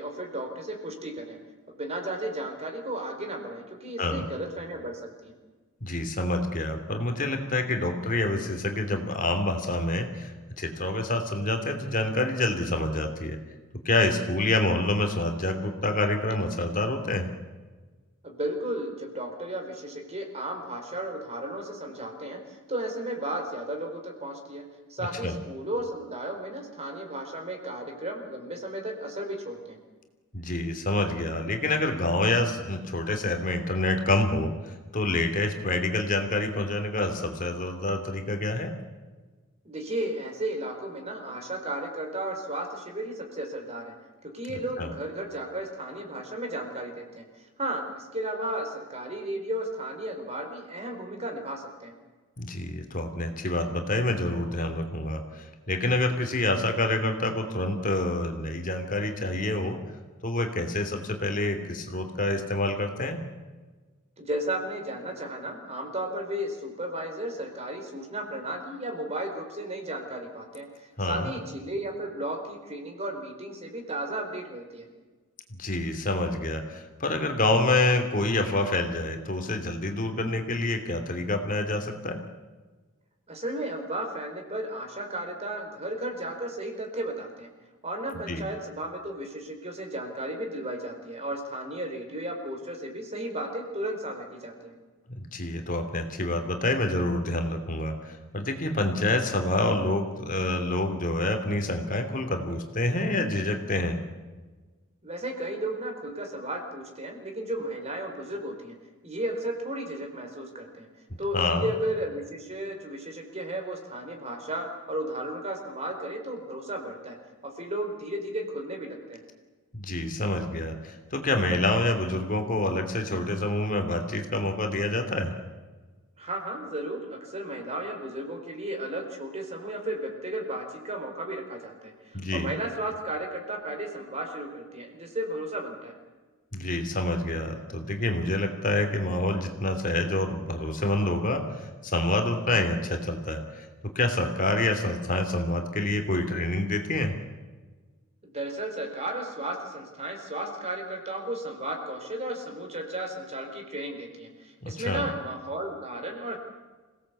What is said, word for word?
और फिर डॉक्टर से पुष्टि करें और बिना जांचे जानकारी को आगे ना बढ़ाएं क्योंकि इससे हाँ। गलतफहमियां बढ़ सकती हैं। जी, समझ गया। पर मुझे लगता है कि डॉक्टर या विशेषज्ञ जब आम भाषा में चित्रों के साथ समझाते हैं, तो जानकारी जल्दी समझ जाती है। तो क्या स्कूल या मोहल्लों में स्वास्थ्य जागरूकता कार्यक्रम असरदार होते हैं? बिल्कुल, जब डॉक्टर या विशेषज्ञ आम भाषा और उदाहरणों से समझाते हैं तो ऐसे में बात ज्यादा लोगों तक पहुंचती है। साथ ही अच्छा। स्कूलों और समुदायों में ना स्थानीय भाषा में कार्यक्रम लंबे समय तक असर भी छोड़ते हैं। जी, समझ गया। लेकिन अगर गाँव या स छोटे शहर में इंटरनेट कम हो, तो लेटेस्ट मेडिकल जानकारी पहुँचाने का सबसे असरदार तरीका क्या है? देखिए, ऐसे इलाकों में ना आशा कार्यकर्ता और स्वास्थ्य शिविर ही सबसे असरदार हैं क्योंकि ये लोग अच्छा। घर घर जाकर स्थानीय भाषा में जानकारी देते हैं। हाँ, इसके अलावा सरकारी रेडियो और स्थानीय अखबार भी अहम भूमिका निभा सकते हैं। जी, ये तो आपने अच्छी बात बताई, मैं ज़रूर ध्यान रखूँगा। लेकिन अगर किसी आशा कार्यकर्ता को तुरंत अ, नई जानकारी चाहिए हो, तो वे कैसे सबसे पहले किस स्रोत का इस्तेमाल करते हैं? तो जैसा आपने जानना चाहा ना, आमतौर पर वे सुपरवाइजर, सरकारी सूचना प्रणाली या मोबाइल ग्रुप से नई जानकारी पाते हैं। साथ हाँ। ही जिले या फिर ब्लॉक की ट्रेनिंग और मीटिंग से भी ताज़ा अपडेट मिलती है। जी, समझ गया। पर अगर गाँव में कोई अफ़वाह फैल जाए, तो उसे जल्दी दूर करने के लिए क्या तरीका अपनाया जा सकता है? असल में अफवाह फैलने पर आशा कार्यता घर घर जाकर सही तथ्य बताते हैं। और ना जी। पंचायत सभा में तो विशेषज्ञों से जानकारी भी दिलवाई जाती है और स्थानीय रेडियो या पोस्टर से भी सही बातें तुरंत साझा की जाती हैं। जी, ये तो आपने अच्छी बात बताई, मैं ज़रूर ध्यान रखूँगा। और देखिए, पंचायत सभा और लोग अ, लोग जो है अपनी शंकाएँ खुलकर पूछते हैं या झिझकते हैं? वैसे कई लोग ना खुलकर सवाल पूछते हैं, लेकिन जो महिलाएं और बुजुर्ग होती हैं ये अक्सर थोड़ी झिझक महसूस करते हैं। तो इसीलिए हाँ। अगर विशेषज्ञ जो विशेषज्ञ है वो स्थानीय भाषा और उदाहरणों का इस्तेमाल करे तो भरोसा बढ़ता है और फिर लोग धीरे धीरे खुलने भी लगते हैं। जी, समझ गया। तो क्या महिलाओं या बुजुर्गों को अलग से छोटे समूह में बातचीत का मौका दिया जाता है? हाँ हाँ जरूर, अक्सर महिलाओं या बुजुर्गों के लिए अलग छोटे समूह या फिर व्यक्तिगत बातचीत का मौका भी रखा जाता है। और जी। महिला स्वास्थ्य कार्यकर्ता पहले संवाद शुरू करती हैं जिससे भरोसा बनता है। जी, समझ गया। तो देखिए, मुझे लगता है कि माहौल जितना सहज और भरोसेमंद होगा, संवाद उतना ही अच्छा चलता है। तो क्या सरकार या संस्थाएँ संवाद के लिए कोई ट्रेनिंग देती हैं? दरअसल सरकार और स्वास्थ्य संस्थाएं स्वास्थ्य कार्यकर्ताओं को संवाद कौशल और समूह चर्चा संचालन की ट्रेनिंग देती हैं। इसमें अच्छा। ना माहौल उदाहरण और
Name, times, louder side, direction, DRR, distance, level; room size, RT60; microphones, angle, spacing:
voice 1, 0.0-1.4 1.7-5.3 18.2-24.6 24.9-29.8 39.6-43.9 44.2-51.9 64.2-74.9 83.3-87.5 87.8-94.7 105.0-108.7 109.0-110.9 111.2-117.2 117.4-119.2 126.2-135.9 148.2-156.4, right 1 dB, 30° right, 4 dB, 4.5 m, -34 dB
voice 2, 5.8-13.4 13.8-17.3 25.0-25.3 30.3-38.7 44.8-44.9 52.4-59.8 60.2-63.2 71.0-71.3 75.5-82.2 88.3-88.4 95.1-104.0 111.3-111.7 119.7-125.3 132.1-132.5 136.5-143.7 143.9-147.1 154.8-155.1, left 2 dB, 40° left, 5 dB, 2.8 m, -27 dB
27.5 x 18.0 x 8.3 m, 1.3 s
head